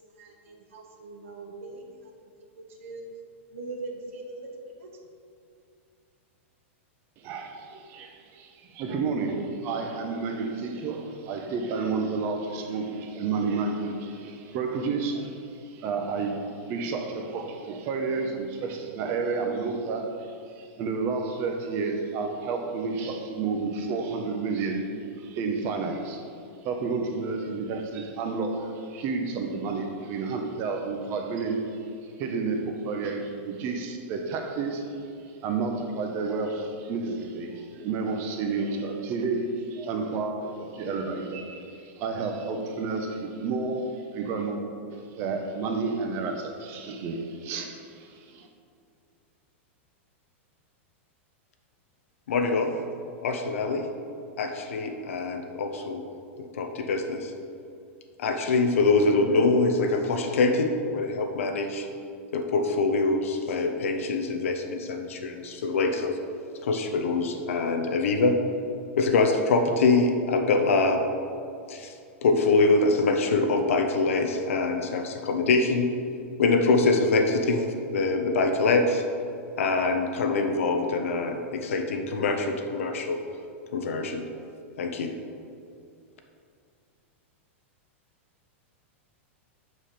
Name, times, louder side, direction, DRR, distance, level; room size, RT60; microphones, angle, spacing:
voice 1, 0.2-2.1 2.8-3.1 3.5-4.5 4.8-4.9, right 3 dB, 85° right, 1 dB, 1.2 m, -41 dB
voice 2, 7.2-26.3 26.6-31.8 32.2-44.6 44.9-48.5, right 4 dB, 35° right, 4 dB, 0.9 m, -31 dB
voice 3, 52.3-52.7 53.2-53.9 54.4-56.1 56.4-57.3 58.2-61.9 62.3-66.2 66.6-68.4 69.0-71.1 71.7-71.9 72.2-75.9 76.4-79.0 79.6-83.2 83.7-84.2 84.8-85.1, left 3 dB, 85° left, 5 dB, 0.9 m, -24 dB
6.3 x 5.6 x 6.6 m, 2.5 s
supercardioid pair, 160°, 7 cm